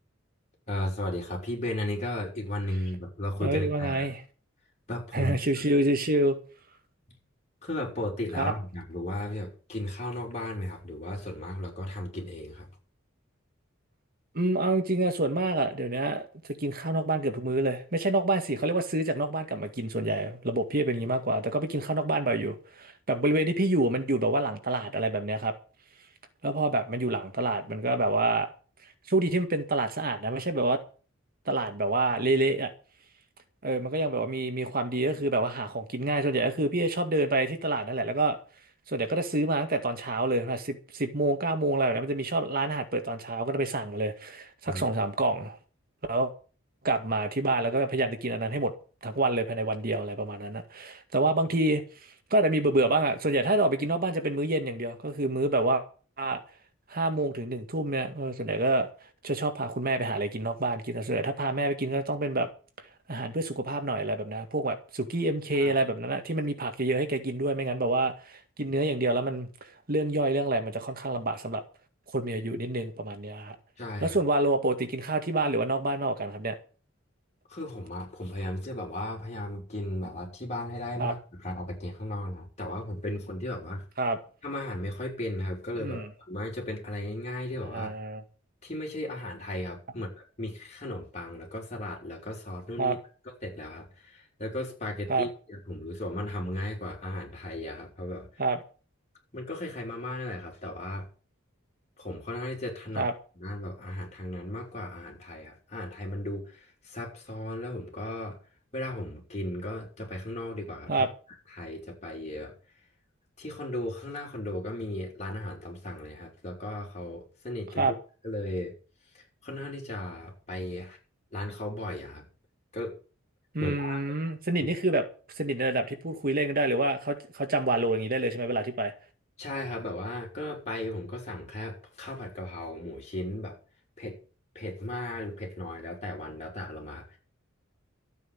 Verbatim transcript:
อ่าสวัสดีครับพี่เบนอันนี้ก็อีกวันหนึ่งแบบเราคุยเฮ้ยว่าไง กันอีกแล้วแบบผ มชิวชิวชิวชิวคือแบบปกติแล้วครับอยากรู้ว่าแบบกินข้าวนอกบ้านไหมครับหรือว่าส่วนมากเราก็ทำกินเองครับอืมเอาจริงๆอะส่วนมากอะเดี๋ยวนี้จะกินข้าวนอกบ้านเกือบทุกมื้อเลยไม่ใช่นอกบ้านสิเขาเรียกว่าซื้อจากนอกบ้านกลับมากินส่วนใหญ่ระบบพี่เป็นอย่างนี้มากกว่าแต่ก็ไปกินข้าวนอกบ้านบ่อยอยู่แบบบริเวณที่พี่อยู่มันอยู่แบบว่าหลังตลาดอะไรแบบเนี้ยครับแล้วพอแบบมันอยู่หลังตลาดมันก็แบบว่าโชคดีที่มันเป็นตลาดสะอาดนะไม่ใช่แบบว่าตลาดแบบว่าเละๆอะเออมันก็ยังแบบว่ามีมีความดีก็คือแบบว่าหาของกินง่ายส่วนใหญ่ก็คือพี่ชอบเดินไปที่ตลาดนั่นแหละแล้วก็ ส่วนใหญ่ก็จะซื้อมาตั้งแต่ตอนเช้าเลยนะสิบสิบโมงเก้าโมงอะไรแบบนี้มันจะมีชอบร้านอาหารเปิดตอนเช้าก็จะไปสั่งเลยสักสองสามกล่องแล้วกลับมาที่บ้านแล้วก็พยายามจะกินอันนั้นให้หมดทั้งวันเลยภายในวันเดียวอะไรประมาณนั้นนะแต่ว่าบางทีก็อาจจะมีเบื่อๆบ้างอะส่วนใหญ่ถ้าเราออกไปกินนอกบ้านจะเป็นมื้อเย็นอย่างเดียวก็คือมื้อแบบว่าห้าโมงถึงหนึ่งทุ่มเนี่ยเออส่วนใหญ่ก็จะชอบพาคุณแม่ไปหาอะไรกินนอกบ้านกินแต่ส่วนใหญ่ถ้าพาแม่ไปกินก็ต้องเป็นแบบอาหารเพื่อสุขภาพหน่อยอะไรแบบนั้นพวกแบบสุกี้เอ็มเคอะไรแบบนั้นนะที่มันมีผักเยอะๆให้แกกินด้วยไม่งั้นแบบว่า กินเนื้ออย่างเดียวแล้วมันเรื่องย่อยเรื่องอะไรมันจะค่อนข้างลำบากสำหรับคนมีอายุนิดนึงประมาณเนี้ยฮะใช่แล้วครับส่วนวาโลปกติกินข้าวที่บ้านหรือว่านอกบ้านมากกว่ากันครับเนี่ยคือผมอะผมพยายามที่จะแบบว่าพยายามกินแบบว่าที่บ้านให้ได้มากกว่าครับการออกไปกินข้างนอกนะแต่ว่าผมเป็นคนที่แบบว่าครับทำอาหารไม่ค่อยเป็นนะครับก็เลยอืมแบบส่วนมากจะเป็นอะไรง่ายๆที่แบบอ่ว่าาที่ไม่ใช่อาหารไทยครับเหมือนมีขนมปังแล้วก็สลัดแล้วก็ซอสนู่นนี่ครับก็เสร็จแล้วครับ แล้วก็สปาเกตตี้ครับเนี่ยผมรู้สึกว่ามันทำง่ายกว่าอาหารไทยอะครับเพราะแบบครับมันก็คล้ายๆมาม่านั่นแหละครับแต่ว่าผมค่อนข้างที่จะถนัดครับงานแบบอาหารทางนั้นมากกว่าอาหารไทยครับอาหารไทยมันดูซับซ้อนแล้วผมก็เวลาผมกินก็จะไปข้างนอกดีกว่าครับถ้าครับอาหารไทยจะไปเยอะที่คอนโดข้างหน้าคอนโดก็มีร้านอาหารตามสั่งเลยครับแล้วก็เขาสนิทกันด้วยครับก็เลยค่อนข้างที่จะไปร้านเขาบ่อยอะครับก็อืเหมือนว่ามสนิทนี่คือแบบสนิทในระดับที่พูดคุยเล่นกันได้หรือว่าเขาเขาจำวาโลอย่างนี้ได้เลยใช่ไหมเวลาที่ไปใช่ครับแบบว่าก็ไปผมก็สั่งแค่ข้าวผัดกะเพราหมูชิ้นแบบเผ็ดเผ็ดมากหรือเผ็ดน้อยแล้วแต่วันแล้วแต่เรามา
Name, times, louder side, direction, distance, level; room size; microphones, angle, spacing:
voice 1, 0.7-4.0 4.9-5.6 7.6-12.7 44.7-44.8 65.6-65.8 73.8-74.2 77.5-83.8 84.4-87.9 88.6-93.0 93.4-98.3 99.3-101.1 102.0-103.1 103.4-108.4 108.7-111.1 111.5-112.5 113.4-118.0 118.2-118.7 119.4-121.0 121.3-122.3 122.7-122.9 123.6-124.2 129.4-133.5 134.0-134.2 134.5-137.2, left 1 dB, 35° left, 6.1 m, -35 dB
voice 2, 3.4-4.2 5.1-6.4 8.4-8.5 14.3-16.3 16.6-25.5 26.4-28.5 29.1-30.8 31.5-32.7 33.6-38.4 38.9-45.6 46.1-46.3 46.8-48.7 49.0-51.8 52.3-55.8 56.2-56.4 56.9-58.9 59.2-62.5 63.1-69.5 69.9-71.6 72.1-73.6 74.0-76.6 81.0-81.1 84.0-84.2 85.8-86.1 87.7-88.2 92.8-93.0 95.1-95.3 98.4-98.6 103.0-103.1 110.9-111.1 117.8-117.9 123.5-125.0 125.4-128.9, right 2 dB, 45° right, 2.0 m, -27 dB
13.0 x 9.2 x 7.5 m
head